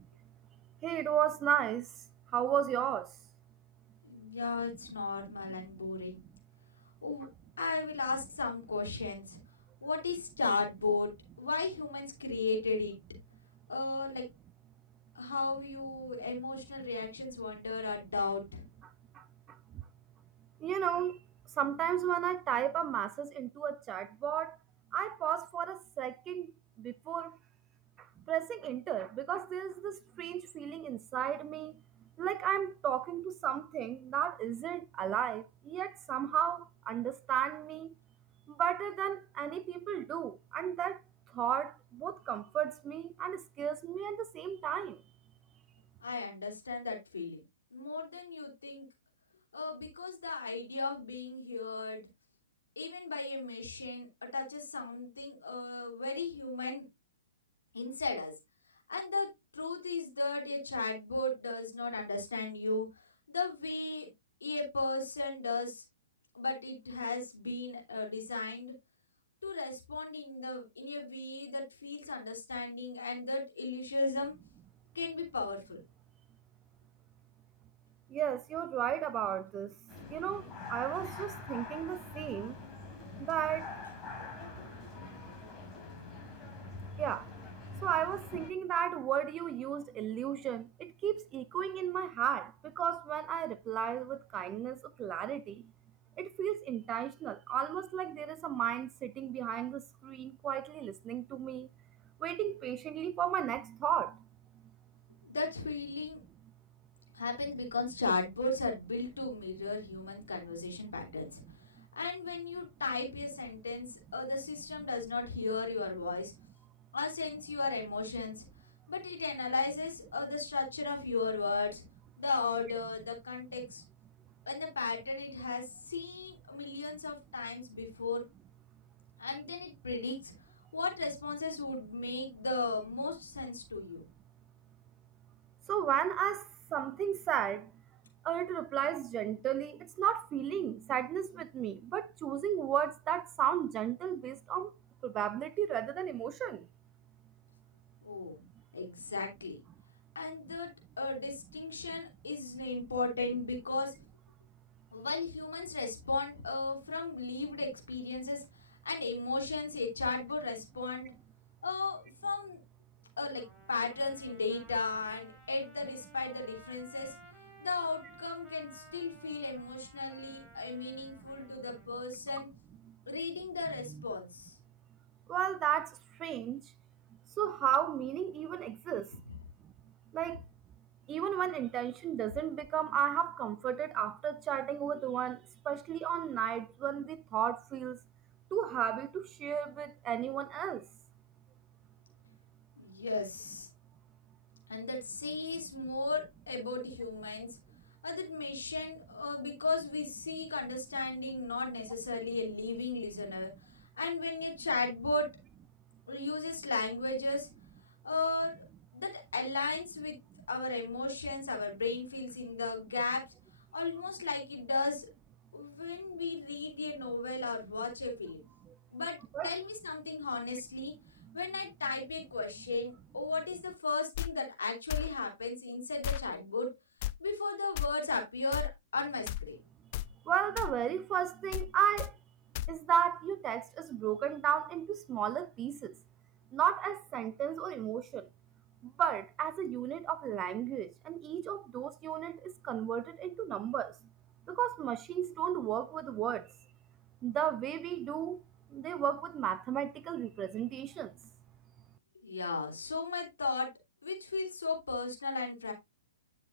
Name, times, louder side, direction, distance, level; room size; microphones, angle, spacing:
voice 1, 0.8-1.9 2.3-3.1 20.6-21.2 21.6-24.6 24.9-26.5 26.8-27.3 28.3-31.7 32.2-37.9 38.6-41.0 41.4-45.0 78.1-79.7 80.1-80.4 80.7-82.5 83.3-83.7 87.0-87.3 87.8-95.6 96.2-101.7 102.2-104.1 135.7-136.4 136.7-137.7 138.2-144.7 145.0-146.6 175.3-175.9 176.2-176.6 177.4-179.1 180.1-180.4 181.1-185.4 185.7-188.0 188.5-190.8 219.3-219.5 230.3-232.1 232.7-235.9 236.5-238.2 239.0-243.9 244.5-246.4 247.2-248.4 248.7-251.1, right 10 dB, 25° right, 0.5 m, -33 dB
voice 2, 4.0-6.2 7.0-7.3 7.6-9.4 9.8-11.1 11.4-12.9 13.7-14.2 15.1-18.6 46.0-47.4 47.7-48.8 49.5-52.1 52.8-56.8 57.7-58.3 58.9-59.3 59.5-62.9 63.3-64.1 64.4-65.8 66.3-68.7 69.4-74.3 74.9-75.8 105.2-106.2 107.1-111.4 112.0-113.9 114.1-116.3 116.9-118.4 118.9-121.8 122.2-123.8 124.5-128.2 129.2-130.3 130.7-134.0 148.0-148.4 148.7-149.6 150.1-150.7 151.0-153.9 154.9-161.1 161.6-162.6 163.2-167.1 167.6-172.5 173.1-174.6 192.8-193.7 194.7-197.6 198.0-203.5 204.0-205.3 206.1-207.5 208.0-208.6 208.9-210.2 210.5-213.2 213.7-215.1 215.5-218.4 218.9-219.2 219.4-220.9 221.3-226.7 227.2-229.6 252.2-253.7 254.0-255.7, left 3 dB, 75° left, 2.9 m, -35 dB
sound 1, 79.9-88.5, left 3 dB, 20° left, 3.8 m, -45 dB
Trumpet, 163.3-171.9, right 2 dB, ahead, 3.9 m, -57 dB
sound 2, 224.1-224.3 224.9-225.1 226.0-226.3 227.0-227.1 227.7-227.9 228.5-228.7 229.3-229.5 229.9-230.1 230.6-230.7 231.5-231.7 232.0-232.1 232.5-232.7, left 15 dB, 45° left, 0.4 m, -34 dB
10.5 x 6.6 x 2.4 m
figure-of-eight pair, 115°, 0 cm